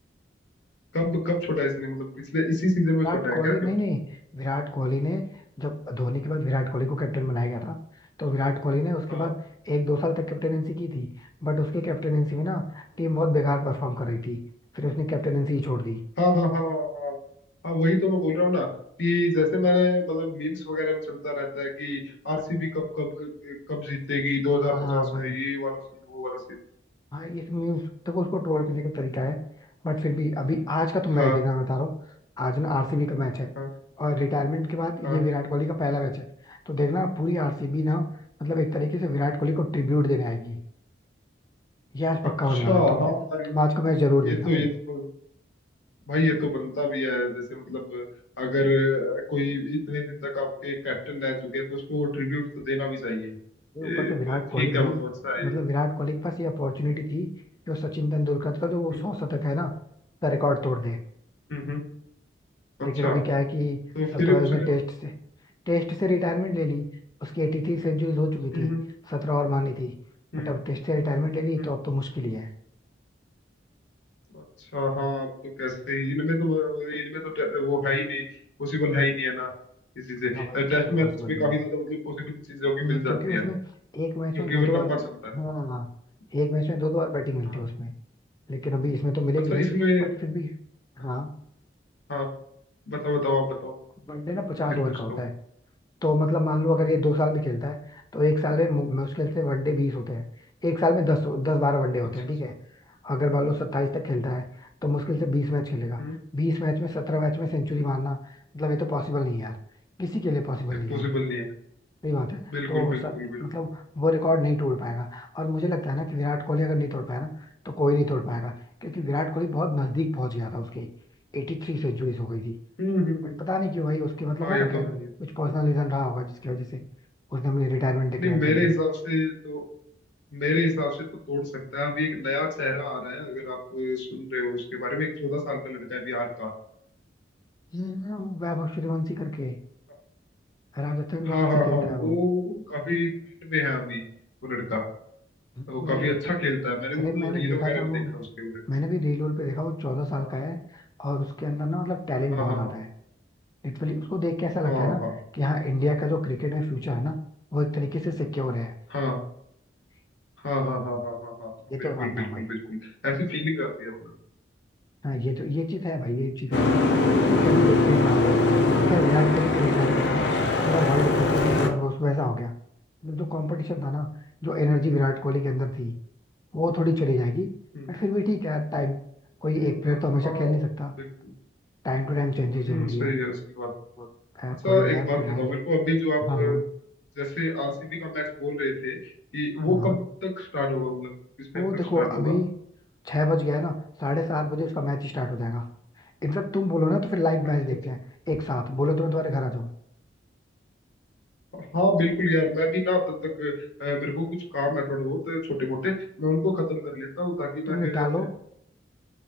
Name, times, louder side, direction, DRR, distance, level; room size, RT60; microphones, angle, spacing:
voice 1, 0.9-3.5 9.1-9.3 16.2-17.2 17.6-18.7 19.0-25.8 26.1-26.6 31.1-31.4 33.6-33.7 35.0-35.2 42.5-43.5 44.2-45.1 46.1-48.0 48.4-53.3 53.8-55.5 58.9-59.0 61.5-61.8 63.0-63.2 63.9-64.7 68.5-68.8 70.3-70.5 71.6-71.7 74.3-74.4 74.7-78.2 78.6-79.5 80.0-83.5 84.3-85.0 85.2-85.3 89.5-90.1 92.1-92.3 92.9-93.7 94.7-95.2 96.8-96.9 106.0-106.2 110.9-111.5 112.5-113.4 116.8-116.9 122.8-123.4 124.4-125.1 128.2-129.6 130.3-136.5 141.3-143.1 143.4-144.0 144.4-144.8 145.7-148.5 150.2-150.3 152.4-152.7 154.6-155.1 158.9-159.2 160.4-161.5 161.8-162.8 163.0-164.1 174.7-175.1 177.7-177.9 179.5-180.0 180.2-180.6 181.0-181.3 182.7-183.7 184.6-186.6 187.2-191.1 191.4-191.7 191.9-192.3 201.5-203.5 203.8-208.3, left 2 dB, 90° left, 2 dB, 1.0 m, -27 dB
voice 2, 3.0-4.0 4.3-5.3 5.6-7.8 8.2-9.3 9.7-11.1 11.4-14.4 14.7-16.0 24.7-25.3 27.1-29.4 29.8-31.9 32.4-33.5 34.0-38.1 38.4-40.6 41.9-43.1 43.5-44.6 53.8-55.0 55.4-57.3 57.7-59.7 60.2-61.0 62.8-63.8 64.1-65.1 65.7-66.9 67.2-68.7 69.1-69.9 70.4-72.5 80.3-80.6 81.0-81.5 82.8-83.6 83.9-85.0 85.3-85.9 86.3-87.9 88.5-89.7 90.0-90.5 91.0-91.3 94.1-95.3 96.0-100.2 100.6-102.5 103.0-106.0 106.3-108.2 108.5-109.6 110.0-111.1 112.0-113.1 113.4-117.3 117.6-118.5 118.8-120.9 121.3-122.5 123.2-124.9 125.2-126.8 127.3-128.7 137.7-139.6 140.7-142.1 145.6-146.1 147.0-148.1 148.7-152.9 153.6-155.0 155.3-157.2 157.5-158.7 161.7-162.5 165.0-166.7 167.1-170.3 170.6-172.5 173.0-174.1 174.4-175.9 176.5-177.5 177.9-179.0 179.4-180.9 181.8-183.1 184.0-184.1 184.4-185.6 186.3-186.6 189.7-190.0 191.5-192.5 193.0-195.6 196.2-198.0 198.3-199.7 207.7-208.3, left 2 dB, 20° left, 6 dB, 0.4 m, -27 dB
Boat Water vehicle, 166.5-171.7, left 2 dB, 70° left, 0.5 m, -21 dB
4.9 x 2.7 x 2.6 m, 0.70 s
head